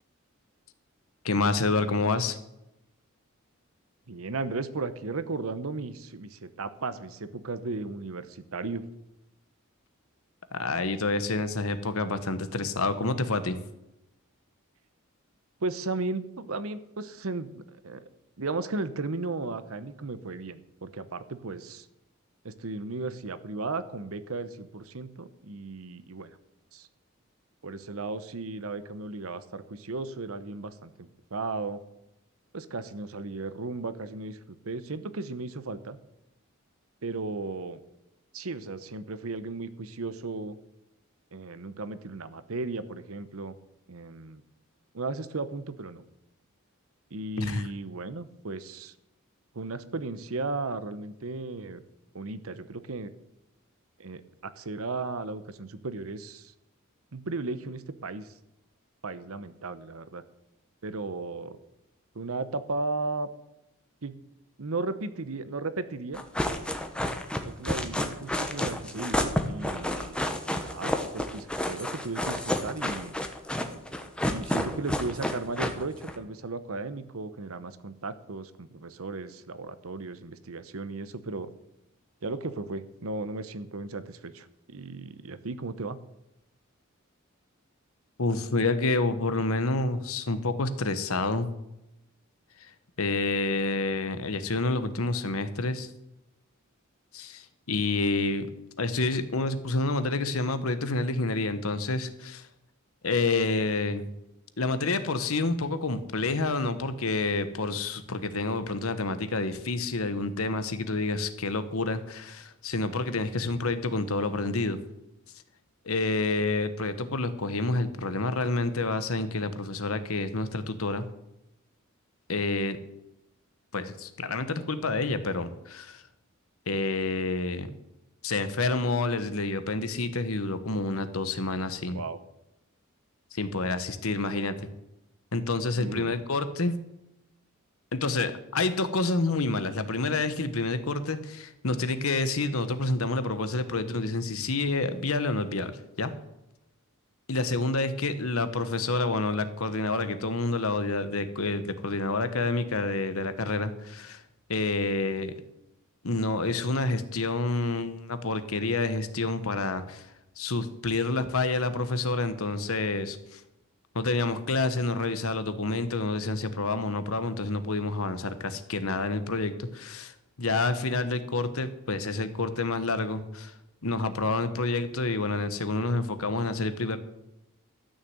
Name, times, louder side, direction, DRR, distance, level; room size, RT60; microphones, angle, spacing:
voice 1, 1.2-2.4 10.5-13.6 47.4-47.6 88.2-91.5 92.6-95.9 97.1-98.5 98.8-102.5 103.0-104.1 104.6-114.8 115.8-121.1 122.3-122.8 123.7-126.0 126.7-127.7 128.2-132.0 133.3-134.7 135.3-136.8 137.9-145.7 146.0-146.1 147.3-154.2 154.5-155.4 156.0-163.4 163.9-173.5 173.8-177.0, left 3 dB, 80° left, 11 dB, 1.1 m, -28 dB
voice 2, 4.1-8.8 15.6-18.0 18.4-21.9 22.4-26.4 26.7-26.9 27.6-31.8 32.5-34.4 34.6-36.0 37.0-37.8 38.3-40.6 41.3-43.6 43.9-44.4 44.9-46.0 47.1-48.9 49.5-51.8 52.1-53.1 54.0-56.5 57.1-58.3 59.0-60.2 60.8-61.6 62.1-63.3 64.0-64.2 64.6-66.2 67.4-70.3 70.5-73.1 74.3-81.5 82.2-86.0 131.9-132.2 135.7-136.1, right 3 dB, 80° right, 14 dB, 0.9 m, -35 dB
sound 1, 66.1-76.2, left 1 dB, 5° left, 1.0 m, -30 dB
12.5 x 6.5 x 7.9 m, 0.89 s
head